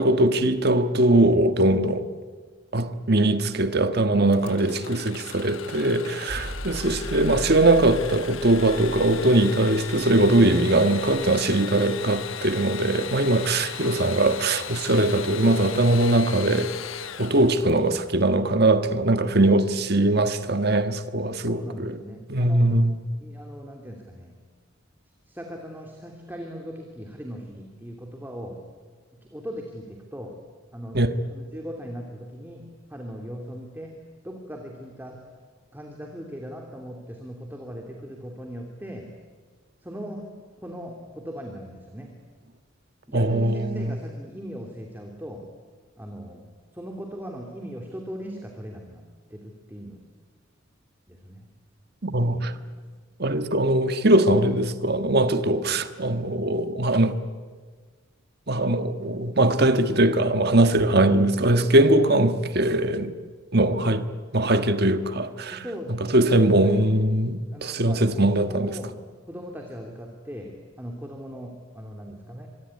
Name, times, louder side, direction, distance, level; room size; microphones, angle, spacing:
voice 1, 0.0-2.1 2.7-16.7 17.2-22.0 22.3-22.9 30.9-31.1 43.1-44.0 52.0-52.5 53.2-57.2 58.5-63.1 63.5-65.6 65.9-68.8, right 1 dB, 50° right, 1.5 m, -21 dB
Engine / Sawing, 4.3-18.0, left 8 dB, 75° left, 1.1 m, -37 dB
sound 1, 6.3-22.2, equal, 80° right, 5.6 m, -42 dB
voice 2, 21.5-22.7 23.2-24.4 25.2-28.7 29.2-30.4 30.7-31.0 31.3-35.2 35.7-39.2 39.8-42.2 43.1-45.5 46.0-50.0 51.1-51.5 52.2-52.5 55.7-55.8 65.5-67.2 67.5-69.0 69.3-72.5, equal, 10° right, 2.9 m, -39 dB
25.5 x 24.0 x 9.8 m
head